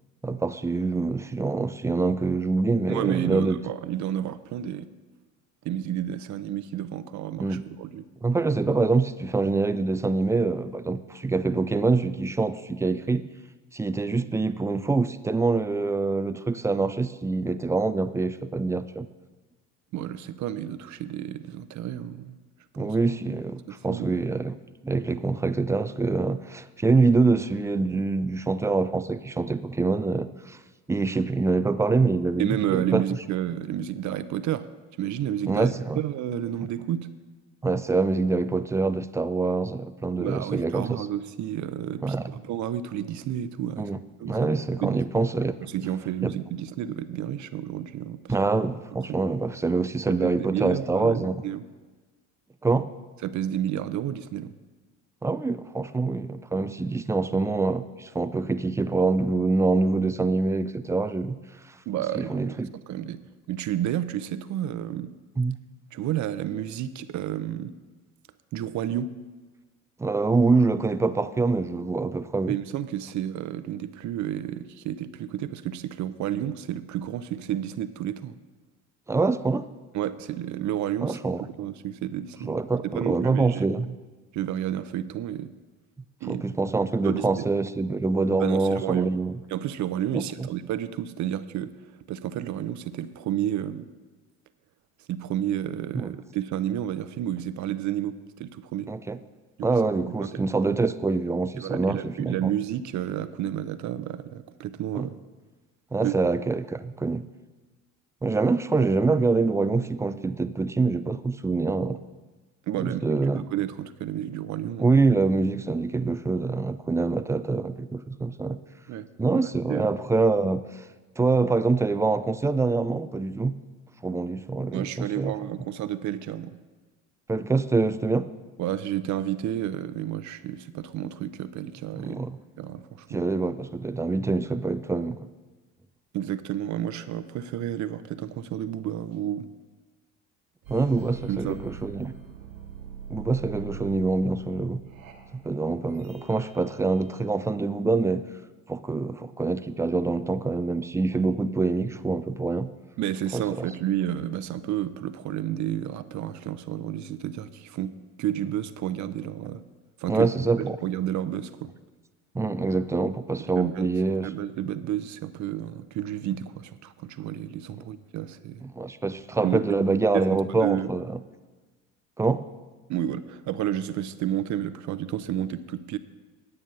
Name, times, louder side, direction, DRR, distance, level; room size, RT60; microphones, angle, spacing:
voice 1, 0.2-3.6 7.4-7.6 8.2-13.3 13.7-19.1 22.8-24.6 24.8-30.6 30.9-33.0 35.5-36.0 37.6-41.1 42.0-42.2 43.8-44.0 44.3-45.6 46.2-46.3 48.3-51.4 52.6-52.9 55.2-61.4 62.1-62.7 65.4-65.6 70.0-72.6 79.1-79.7 81.0-81.5 82.4-84.0 86.3-89.4 90.1-90.5 95.9-96.1 98.9-99.2 99.6-102.5 104.9-105.1 105.9-107.2 108.2-112.0 112.8-113.4 114.8-118.6 119.2-120.8 121.2-123.6 124.0-125.3 127.3-128.3 131.9-132.4 133.1-135.2 140.7-142.1 143.1-144.8 145.3-148.2 148.7-152.7 153.3-153.7 160.1-160.8 162.3-164.3 168.6-171.2 172.2-172.5, right 3 dB, 10° right, 13 dB, 0.3 m, -25 dB
voice 2, 2.9-4.9 5.6-8.1 19.9-22.4 22.8-22.9 23.7-24.3 32.4-34.7 35.0-35.7 36.0-37.1 40.2-43.9 44.2-44.4 44.8-45.0 45.6-48.3 50.1-51.7 53.2-54.5 61.9-63.2 63.5-65.1 65.9-67.7 68.5-69.1 72.5-78.3 79.9-82.5 82.8-83.6 84.3-85.5 86.2-86.4 87.0-87.5 88.4-89.1 89.5-91.7 92.1-93.9 95.1-98.9 99.6-99.7 100.1-100.4 101.6-105.1 106.0-106.1 112.7-113.0 113.3-114.9 118.9-119.1 119.4-119.9 124.7-126.6 128.6-132.2 132.6-133.3 136.1-139.5 141.3-141.6 153.0-157.9 158.2-159.6 160.0-160.3 160.8-161.7 163.4-168.6 169.4-169.6 170.1-170.9 172.9-176.0, right 11 dB, 50° right, 14 dB, 0.7 m, -31 dB
sound 1, 140.6-147.2, right 8 dB, 90° right, 2.2 m, -43 dB
9.8 x 8.6 x 5.4 m, 1.3 s
hypercardioid pair, 70°, 39 cm